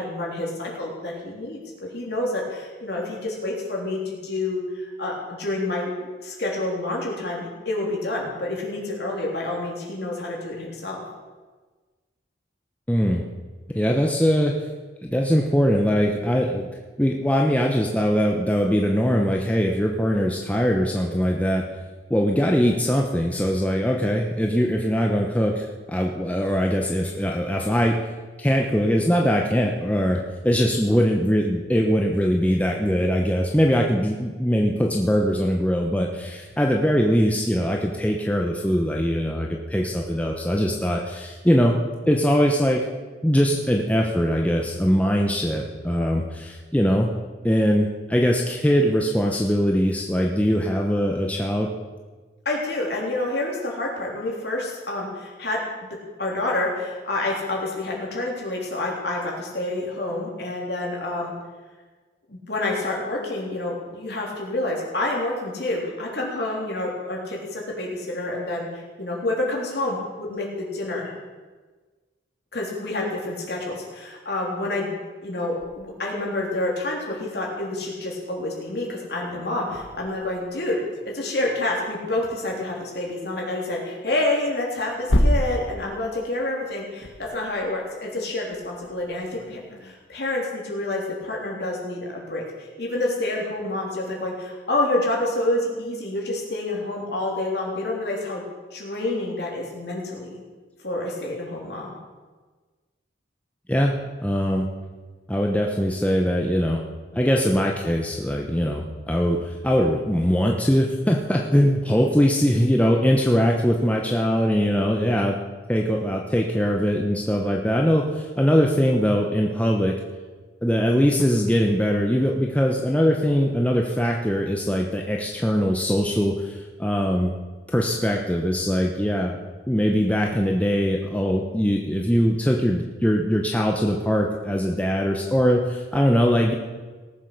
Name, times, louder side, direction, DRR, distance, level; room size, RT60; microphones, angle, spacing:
voice 1, 0.0-5.9 6.2-11.0 52.4-61.3 62.3-71.1 72.5-74.9 75.2-80.8 81.1-98.4 98.7-100.4 100.8-101.9, left 2 dB, 55° left, -2 dB, 3.4 m, -28 dB
voice 2, 12.9-13.2 13.7-14.5 15.0-16.7 17.0-21.6 22.1-28.0 28.4-30.2 30.4-41.8 42.1-42.9 43.2-47.1 47.4-51.7 103.7-103.9 104.2-104.7 105.3-106.8 107.1-115.4 115.7-119.9 120.6-127.3 127.7-129.4 129.7-136.6, equal, 5° left, 0 dB, 0.9 m, -21 dB
sound 1, 75.6-76.6 79.3-82.9 84.0-89.9, equal, 80° left, 1.5 m, -30 dB
18.0 x 7.4 x 6.6 m, 1.3 s
head